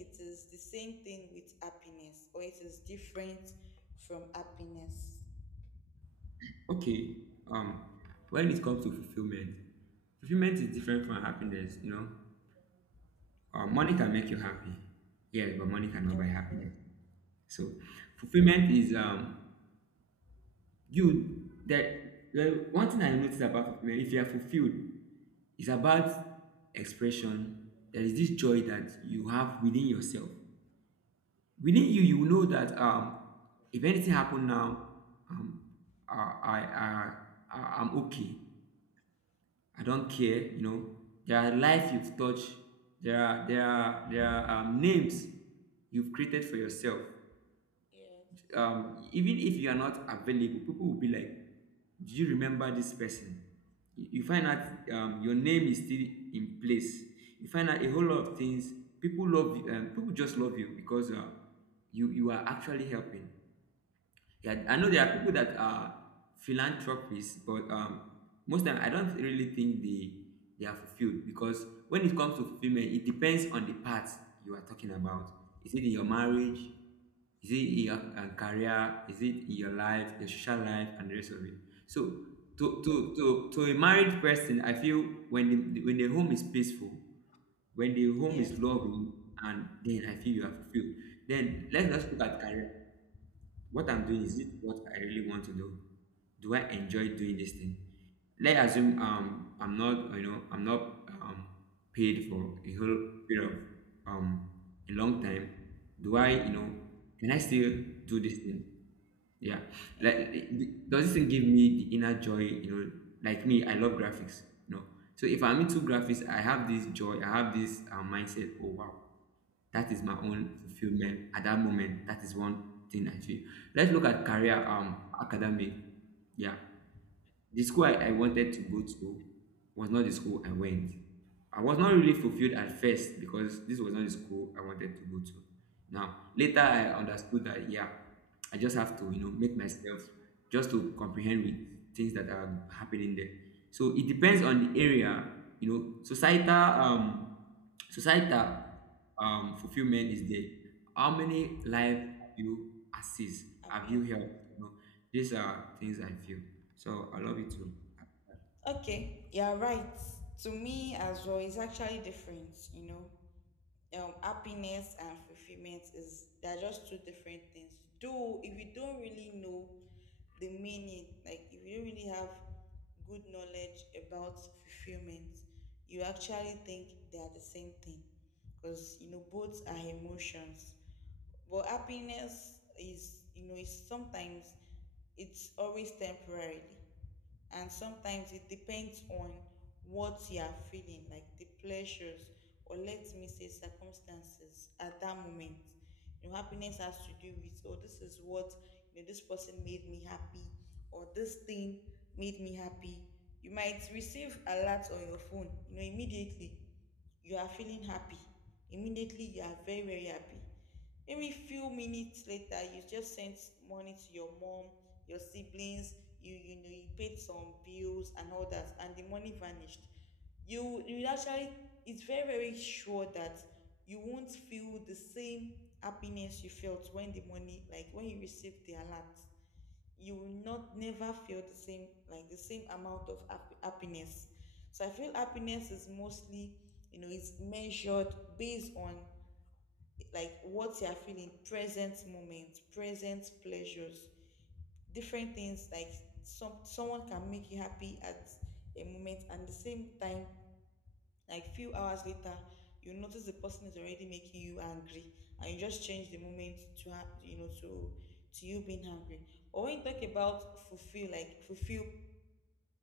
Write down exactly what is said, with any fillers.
It is the same thing with happiness, or it is different from happiness. Okay. Um, when it comes to fulfillment, fulfillment is different from happiness. You know, uh, money can make you happy, yes, but money cannot buy happiness. So, fulfillment is um you that the one thing I noticed about fulfillment, if you are fulfilled, is about expression. There is this joy that you have within yourself. Within you, you know that um, if anything happen now, um, I, I, I, I, I'm okay. I don't care. You know, there are life you've touched. There are there are there are um, names you've created for yourself. Yes. Um, even if you are not available, people will be like, "Do you remember this person?" You you find out um, your name is still in place. You find out a whole lot of things. People love you. Um, people just love you because uh, you you are actually helping. Yeah, I know there are people that are philanthropists, but um, most time I don't really think they they are fulfilled because when it comes to fulfillment, it depends on the part you are talking about. Is it in your marriage? Is it in your uh, career? Is it in your life, your social life, and the rest of it? So, to to to, to a married person, I feel when the when the home is peaceful, when the home is Yes. loving, and then I feel you are fulfilled. Then let's just look at career. What I'm doing, is it what I really want to do? Do I enjoy doing this thing? Let's assume um I'm not you know I'm not um paid for a whole period of um a long time. Do I you know can I still do this thing? Yeah. Like, does this thing give me the inner joy? You know, like me, I love graphics. You know, so if I'm into graphics, I have this joy. I have this uh, mindset. Oh wow, that is my own fulfillment at that moment. That is one thing I feel. Let's look at career um academic. Yeah, the school I, I wanted to go to was not the school I went. I was not really fulfilled at first because this was not the school I wanted to go to. Now, later I understood that yeah, I just have to, you know, make myself just to comprehend with things that are happening there. So it depends on the area, you know, societal um societal um fulfillment is there. How many lives have you assist? Have you helped? You know, these are things I feel. So I love it too. Okay, you're right. To me as well, it's actually different, you know. Um, happiness and fulfillment is they're just two different things. Though if you don't really know the meaning, like if you don't really have good knowledge about fulfillment, you actually think they are the same thing. Because you know both are emotions. But happiness is, you know, it's sometimes it's always temporarily, and sometimes it depends on what you are feeling, like the pleasures, or let me say circumstances at that moment. You know, happiness has to do with, oh, this is what, you know, this person made me happy, or this thing made me happy. You might receive a lot on your phone, you know, immediately you are feeling happy. Immediately you are very, very happy. Maybe few minutes later, you just sent money to your mom, your siblings, you you know, you paid some bills and all that, and the money vanished. You you actually, it's very, very sure that you won't feel the same happiness you felt when the money, like when you received the alert. You will not never feel the same, like the same amount of hap- happiness. So I feel happiness is mostly, you know, it's measured based on like what you are feeling, present moment, present pleasures, different things. Like some someone can make you happy at a moment, and the same time, like few hours later, you notice the person is already making you angry, and you just change the moment to have, you know, to to you being angry. Or when you talk about fulfill, like fulfill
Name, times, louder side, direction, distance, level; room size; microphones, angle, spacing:
voice 1, 0.0-3.5 4.0-5.7 6.2-6.3 15.9-16.2 16.5-16.6 47.9-48.2 88.3-88.7 91.5-91.6 93.8-93.9 104.0-104.1 105.7-105.8 109.9-110.3 151.6-152.0 153.6-154.0 154.5-154.6 157.6-157.7 158.6-163.1 163.9-169.7 170.3-172.6 173.0-175.3 175.9-176.9 177.1-178.0 178.4-180.7 181.5-184.5 185.2-186.8 187.5-189.4 189.8-192.3 192.7-195.6 196.2-200.6 200.9-201.8 202.1-203.0 203.4-206.5 207.2-208.3 208.7-210.4 211.1-214.7 215.1-215.9 216.2-220.1 220.4-221.5 221.9-223.4 223.9-225.5 225.8-229.0 230.0-236.5 236.9-239.1 240.1-244.1 244.9-246.0 246.3-250.3 251.3-255.1 255.4-257.9 258.3-261.8, left 3 dB, 35° left, 0.4 m, -44 dB
voice 2, 6.4-7.2 7.5-7.8 8.3-9.6 10.2-12.2 13.5-14.8 15.3-16.7 17.5-19.4 20.9-21.4 21.7-22.0 22.3-24.9 25.6-26.2 26.7-27.6 27.9-30.4 31.6-33.2 33.7-34.9 35.3-35.6 36.1-37.2 37.5-38.4 39.8-40.9 41.3-42.6 43.0-45.3 45.9-47.1 48.5-51.4 52.0-53.4 54.0-57.0 57.4-58.7 59.0-61.3 61.9-63.3 64.4-65.9 66.4-68.0 68.5-70.2 70.6-74.1 74.4-75.3 75.7-76.7 77.4-81.6 81.9-82.2 82.6-87.0 87.8-91.0 91.3-92.7 93.7-95.8 96.4-97.8 98.4-101.4 101.9-103.6 104.1-104.5 104.9-105.5 106.0-106.9 107.2-108.6 109.4-114.4 114.7-114.9 115.2-119.0 119.7-122.6 122.9-125.8 126.4-126.6 127.5-129.2 129.8-130.9 131.5-135.4 135.9-138.0 138.5-140.1 140.5-141.6 142.0-143.3 143.7-145.3 145.6-147.3 147.9-148.6 149.2-150.5 151.0-153.4 153.7-154.3 154.6-154.7 155.1-156.5 156.9-157.8, right 6 dB, 65° right, 0.3 m, -31 dB
6.6 x 3.5 x 6.2 m
head